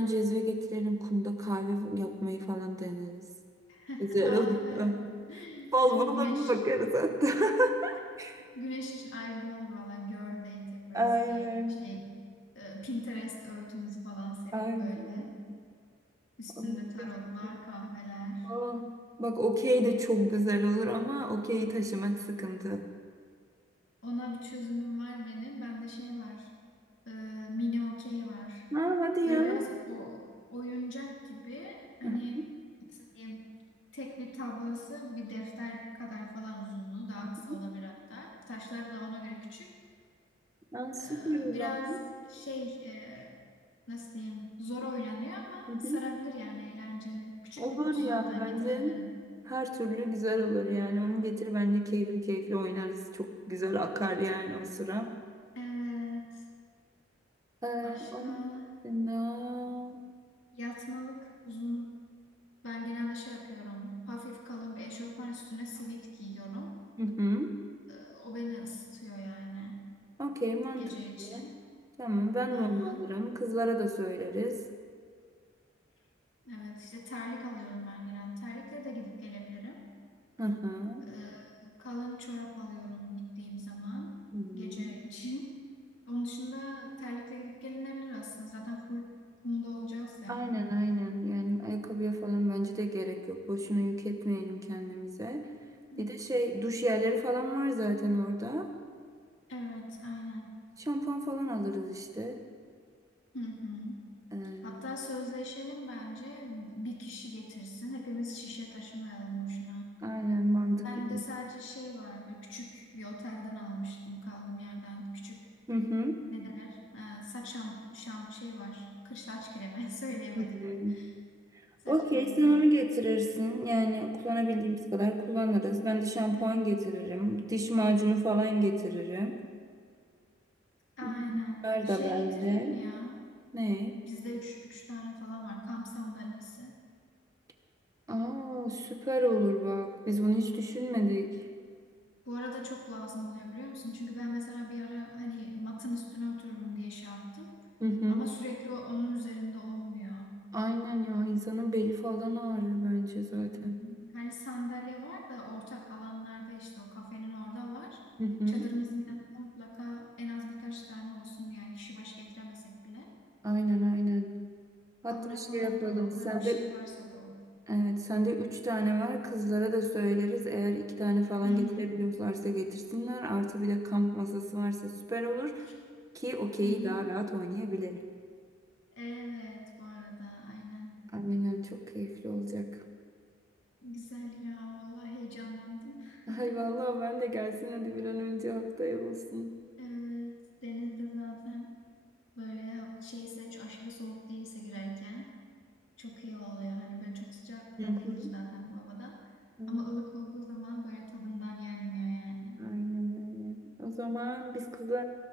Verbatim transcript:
Cezve getirelim, kumda kahve yapmayı falan deneriz. Güzel olur. Olmadı bir bakarız hatta. Güneş aydınlığı falan görmeyiz. Böyle Aynen. şey e, Pinterest örtümüzü falan serip Aynen. böyle. Üstünde tarotlar, kahveler. Aa, bak okey de çok güzel olur ama okeyi taşımak sıkıntı. Ona bir çözümüm var benim. Bende şey var. e, Mini okey var. Ha, hadi ya. Böyle biraz o oyuncak gibi hani nasıl diyeyim tek bir tablası bir defter kadar falan uzunluğu daha kısa olabilir hatta. Taşlar da ona göre küçük. Ben süper Ee, Biraz olur. şey e, nasıl diyeyim zor oynanıyor Hı ama hı. sarabilir yani eğlenceli. Küçük bir Olur ya, kutusundan bir bence tane. her türlü güzel olur yani. Onu getir, bence keyifli keyifli oynarız. Çok güzel akar yani o sıra. Evet. Ee, Başka Onun dışında yatmalık uzun. Ben genelde şey yapıyorum. Hafif kalın bir eşofman üstüne sivit giyiyorum. hı hı. Ee, O beni ısıtıyor yani Okey, gece mantıklı. için. Tamam, ben de onu Aynen. alırım. Kızlara da söyleriz. Evet işte terlik alıyorum ben genelde. Terlikle de gidip gelebilirim. Hı hı. Ee, kalın çorap alıyorum gittiğim zaman Hı gece için. Onun dışında terlikle gidip gelinebilir aslında. Zaten full kumda olacağız ya. Aynen aynen, yani ayakkabıya falan bence de gerek yok. Boşuna yük etmeyelim kendimize. Bir de şey, duş yerleri falan var zaten orada. Evet, aynen. Şampuan falan alırız işte. Hı hı. Ee, Hatta sözleşelim bence bir kişi getirsin. Hepimiz şişe taşımayalım boşuna. aynen, mantıklı. Ben de sadece şey var, böyle küçük bir otelden almıştım kaldığım yerden. Küçük Hı hı. ne denir? Ee, saç şamp, şamp şey var. Kış saç kremi söyleyemedim. Hmm. Saç Okey, sen kremi. onu getirirsin. Yani kullanabildiğimiz kadar kullanırız. Ben de şampuan getiririm. Diş macunu falan getiririm. Aynen. Bunlar da Şey getirelim mi bence. ya? Ne? Bizde üç, üç tane falan var. Kamp sandalyesi. Aa, süper olur bak. Biz bunu hiç düşünmedik. Bu arada çok lazım oluyor biliyor musun? Çünkü ben mesela bir ara hani matın üstüne otururum diye şey yaptım. Hı hı. Ama sürekli o- onun üzerinde olmuyor. Aynen ya, insanın beli falan ağrır bence zaten. Hani sandalye var da ortak alanlarda işte o kafenin orada var. Hı hı. Çadırımızın yanında mutlaka en az birkaç tane olsun yani kişi başı getiremesek bile. Aynen aynen. Hatta Almak şey kolay da yapalım. olur. Kaç kişi Sende varsa bu. evet, sende üç tane var. Kızlara da söyleriz. Eğer iki tane Hı falan hı. getirebiliyorlarsa getirsinler. Artı bir de kamp masası varsa süper olur. Ki Hı okeyi hı. daha rahat oynayabilirim. Evet bu arada aynen. Aynen, çok keyifli olacak. Güzel ya vallahi heyecanlandım. Ay vallahi, ben de gelsin hadi, bir an önce haftaya olsun. Evet denizde zaten böyle şeyse hiç aşırı soğuk değilse girerken çok iyi oluyor. Hani böyle çok Hı sıcak da değil hı. zaten bu havada. Ama ılık olduğu zaman böyle tadından yenmiyor yani. Aynen öyle. O zaman biz kızlar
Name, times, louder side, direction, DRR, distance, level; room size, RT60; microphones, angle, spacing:
voice 1, 0.0-3.3 4.1-5.0 5.7-8.4 10.9-11.8 14.5-15.3 16.6-17.1 18.5-18.9 19.2-22.8 28.7-29.6 32.0-32.4 37.5-37.6 40.7-42.0 44.8-44.9 45.7-46.0 47.6-49.0 49.5-55.1 57.6-58.4 58.8-60.0 67.0-67.5 70.2-70.9 71.2-71.4 72.0-74.6 80.4-81.1 84.3-84.9 90.3-95.5 96.0-98.7 100.9-102.4 104.3-104.8 110.0-110.8 111.1-111.2 115.7-116.2 120.3-121.0 121.9-129.4 131.0-132.7 133.5-134.0 138.1-141.3 147.8-148.2 150.5-153.8 158.2-158.7 163.4-164.3 165.0-166.7 167.7-175.6 176.1-178.0 181.1-182.7 186.3-189.5 197.8-198.3 199.6-199.8 202.6-205.0, equal, 15° right, 5 dB, 1.1 m, -31 dB
voice 2, 3.7-5.0 5.3-6.5 8.5-12.0 12.5-15.4 16.4-18.5 24.0-26.5 27.1-28.6 29.3-30.2 30.5-32.4 32.9-33.5 33.9-39.7 41.0-43.3 43.9-49.1 55.6-56.4 57.8-58.7 60.5-61.9 62.6-66.7 67.9-69.7 70.8-71.6 72.5-73.1 76.5-79.8 81.1-84.2 84.5-85.5 86.1-89.1 89.4-90.5 95.9-96.1 99.5-100.6 103.3-104.0 104.6-109.9 110.8-115.4 116.3-121.1 121.8-122.7 124.8-124.9 126.4-126.7 131.0-133.2 134.1-136.8 142.3-147.5 148.1-150.3 153.5-158.0 158.5-163.1 165.1-167.3 171.4-171.9 176.6-177.0 178.9-181.0 183.8-186.6 189.5-190.4 190.6-191.7 192.4-195.3 196.0-199.2 199.7-202.6, left 1 dB, 75° left, -1 dB, 2.2 m, -40 dB
18.5 x 16.5 x 3.7 m, 2.1 s
head